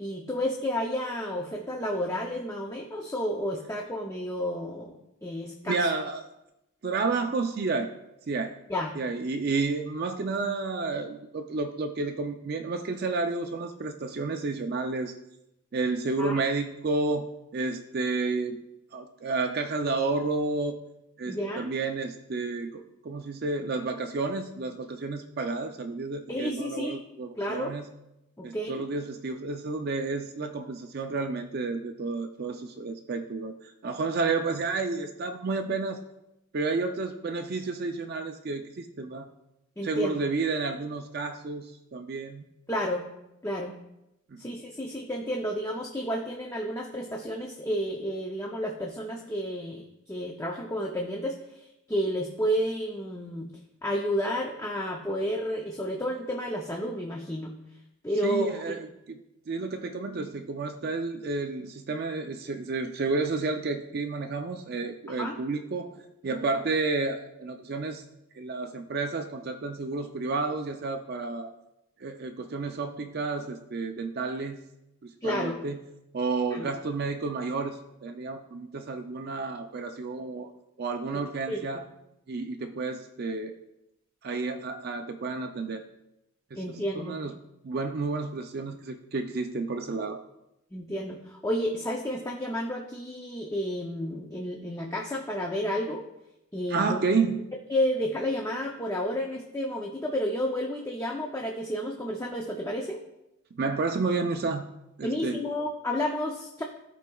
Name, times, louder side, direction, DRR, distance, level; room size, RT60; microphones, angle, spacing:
voice 1, 0.0-5.9 8.7-8.9 16.2-16.4 21.3-21.7 26.3-27.0 27.4-27.8 28.4-28.8 39.8-40.2 42.7-43.0 43.4-43.7 44.4-53.5 53.8-57.5 58.0-58.5 65.1-65.3 75.2-75.6 76.5-76.7 81.5-81.8 86.6-87.2 90.7-96.0 96.5-97.0 97.7-103.0 105.0-106.6, equal, 15° left, 0 dB, 0.5 m, -31 dB
voice 2, 5.6-6.2 6.8-7.9 8.3-8.5 8.9-15.1 15.7-18.6 18.9-20.8 21.2-27.8 28.4-36.0 36.5-39.3 39.8-42.4 44.3-44.5 58.2-59.2 59.5-68.0 68.3-71.5 72.0-74.6 75.0-75.8 76.1-80.5 80.8-81.8 82.3-83.6 84.2-85.8 86.5-87.3 87.6-90.2 96.7-97.4 103.6-104.6 105.0-105.4, right 3 dB, 45° right, 5 dB, 0.4 m, -31 dB
13.5 x 4.6 x 2.3 m, 0.89 s
head